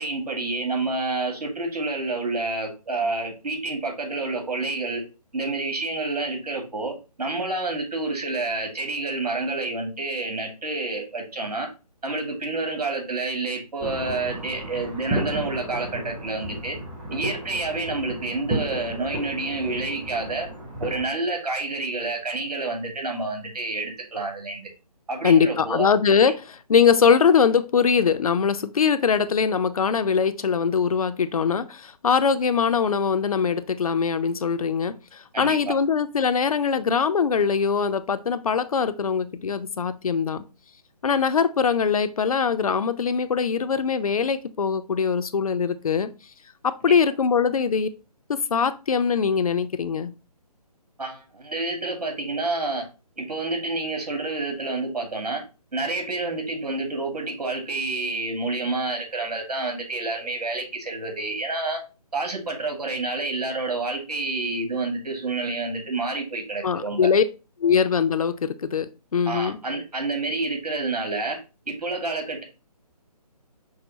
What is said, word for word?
படியே நம்ம சுற்றுச்சூழல்ல உள்ள அ வீட்டின் பக்கத்துல உள்ள கொல்லைகள், இந்த மாரி விஷயங்கள்லாம் இருக்கிறப்போ, நம்மளா வந்துட்டு ஒரு சில செடிகள், மரங்களை வந்துட்டு நட்டு வச்சோம்னா, நம்மளுக்கு பின்வரும் காலத்துல இல்ல இப்போ தெ தினம் தினம் உள்ள காலகட்டத்துல வந்துட்டு, இயற்கையாவே நம்மளுக்கு எந்த நோய் நொடியும் விளைவிக்காத ஒரு நல்ல காய்கறிகள, கனிகள வந்துட்டு நம்ம வந்துட்டு எடுத்துக்கலாம் அதுலேருந்து. கண்டிப்பா. அப்படின்றப்போ அதாவது நீங்க சொல்றது வந்து புரியுது. நம்மள சுத்தி இருக்கிற இடத்திலேயே நமக்கான விளைச்சல வந்து உருவாக்கிட்டோம்னா, ஆரோக்கியமான உணவ வந்து நம்ம எடுத்துக்கலாமே அப்படின்னு சொல்றீங்க. ஆனா இது கண்டிப்பா. வந்து சில நேரங்கள்ல கிராமங்கள்லயோ, அத பத்தின பழக்கம் இருக்கிறவங்க கிட்டயோ அது சாத்தியம் தான். ஆனா நகர்ப்புறங்கள்ல இப்பலாம் கிராமத்திலயுமே கூட இருவருமே வேலைக்கு போகக்கூடிய ஒரு சூழல் இருக்கு. அப்படி கண்டிப்பா. இருக்கும் பொழுது இது எதுக்கு சாத்தியம்னு நீங்க நினைக்கிறீங்க? ஆ அந்த விதத்துல பார்த்தீங்கன்னா, இப்ப வந்துட்டு நீங்க சொல்ற விதத்துல வந்து பார்த்தோம்னா, நெறைய பேர் வந்துட்டு இப்ப வந்துட்டு ரோபோட்டிக் வாழ்க்கை மூலியமா இருக்கிற மாரி தான் வந்துட்டு எல்லாருமே வேலைக்கு செல்வது. ஏன்னா, காசு பற்றாக்குறையினால எல்லாரோட வாழ்க்கை இது வந்துட்டு சூழ்நிலையும் வந்துட்டு மாறி போய் ஆ கிடக்கு ரொம்ப. விலை உயர்வு அந்த அளவுக்கு இருக்குது. ஆ ம்ஹ்ம். அந் அந்த மாரி இருக்கிறதுனால, இப்போ உள்ள காலகட்ட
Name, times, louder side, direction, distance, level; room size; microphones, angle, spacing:
voice 1, 0.0-5.0 5.3-11.7 12.0-16.8 17.1-20.5 20.8-24.7 25.1-25.9 35.3-35.7 46.9-47.0 51.0-52.8 53.2-55.4 55.7-61.8 62.1-67.1 69.3-71.4 71.7-72.4, right 3 dB, 75° right, 2.1 m, -28 dB
sound 1, 13.8-21.1, right 1 dB, 10° right, 0.8 m, -33 dB
voice 2, 25.2-40.4 41.0-46.1 46.6-47.9 48.3-50.1 66.6-67.2 67.6-69.6, left 6 dB, 60° left, 0.5 m, -22 dB
6.2 x 2.1 x 3.9 m
figure-of-eight pair, 150°, 20 cm